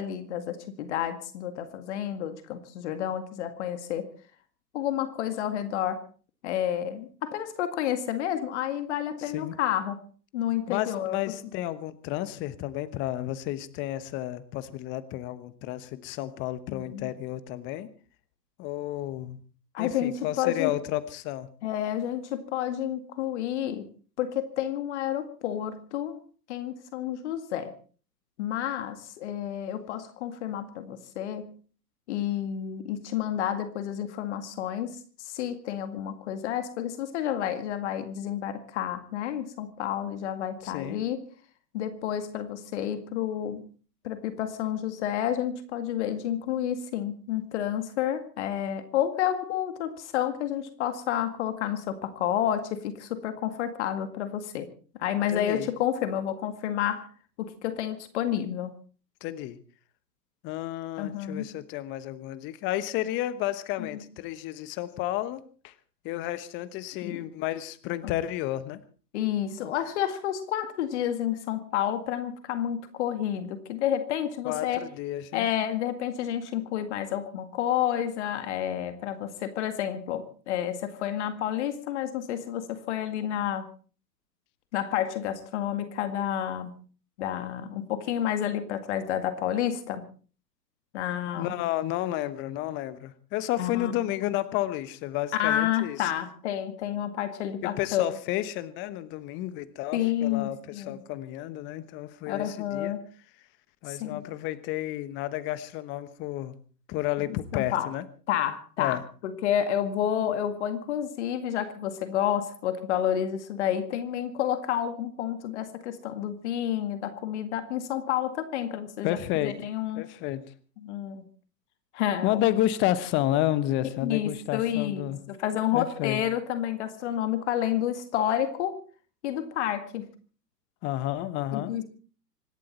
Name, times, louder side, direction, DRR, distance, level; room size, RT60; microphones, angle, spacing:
voice 1, 0.0-4.1 4.7-6.0 6.4-10.0 10.3-11.2 16.7-17.1 19.7-20.7 21.6-23.9 24.2-26.2 26.5-27.7 28.4-31.6 32.1-41.2 41.7-43.7 44.0-54.7 55.0-57.1 57.4-58.7 61.0-61.6 63.8-64.1 67.0-67.2 68.0-68.1 69.1-74.9 75.3-83.7 84.7-86.8 87.2-90.1 90.9-91.6 93.6-93.9 95.3-98.2 99.9-101.0 102.3-103.0 103.9-104.2 107.3-107.9 108.3-120.1 120.8-121.2 121.9-122.4 124.0-128.8 129.2-130.1 131.5-131.8, left 10 dB, 45° left, 10 dB, 2.1 m, -30 dB
voice 2, 10.7-17.9 18.6-19.4 19.8-21.5 40.6-41.0 55.3-55.7 59.2-59.6 60.4-65.7 66.0-68.8 74.4-75.5 91.4-96.1 97.6-103.0 103.8-106.5 106.9-108.0 108.8-109.0 119.0-119.6 119.9-120.4 122.2-125.2 125.7-126.2 130.8-131.7, left 14 dB, 25° left, 15 dB, 1.1 m, -31 dB
26.0 x 11.5 x 4.3 m, 0.39 s
hypercardioid pair, 125°, 49 cm